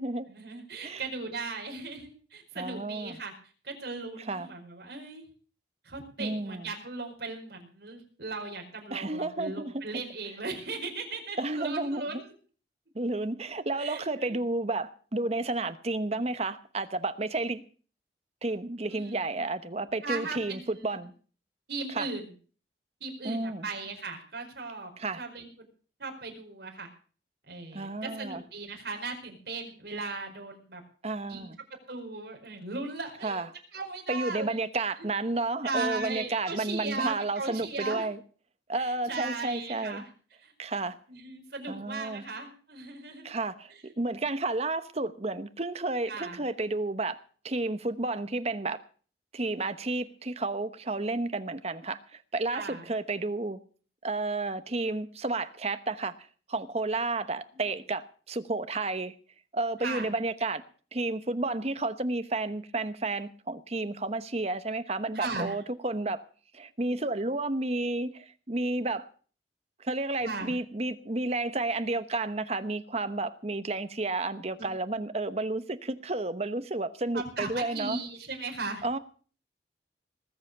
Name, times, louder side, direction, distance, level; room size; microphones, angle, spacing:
voice 1, 0.3-3.3 3.6-5.2 5.8-12.3 13.7-14.3 18.9-19.3 19.7-20.8 21.7-22.3 23.0-24.9 25.2-25.7 26.0-26.9 27.5-30.8 31.3-31.5 31.9-33.5 33.7-34.6 35.6-38.1 38.7-40.1 40.4-40.5 41.1-43.3 46.1-46.4 52.5-52.8 57.5-57.6 59.8-60.1 65.1-65.5 70.2-70.5 74.6-74.7 77.1-78.8, right 3 dB, 65° right, 4.8 m, -37 dB
voice 2, 2.6-3.2 4.3-4.5 6.2-6.7 8.9-9.8 11.4-12.0 12.9-17.6 18.4-21.1 21.9-22.1 23.2-23.7 25.0-25.2 27.7-28.4 31.0-31.6 33.2-33.5 34.1-38.2 38.7-40.0 40.6-41.0 41.7-42.2 43.2-47.2 47.4-48.8 49.3-53.6 54.0-59.1 59.5-60.6 60.9-66.2 66.5-69.1 69.8-78.0 78.8-79.0, right 2 dB, 35° right, 1.0 m, -31 dB
19.5 x 7.7 x 6.7 m
head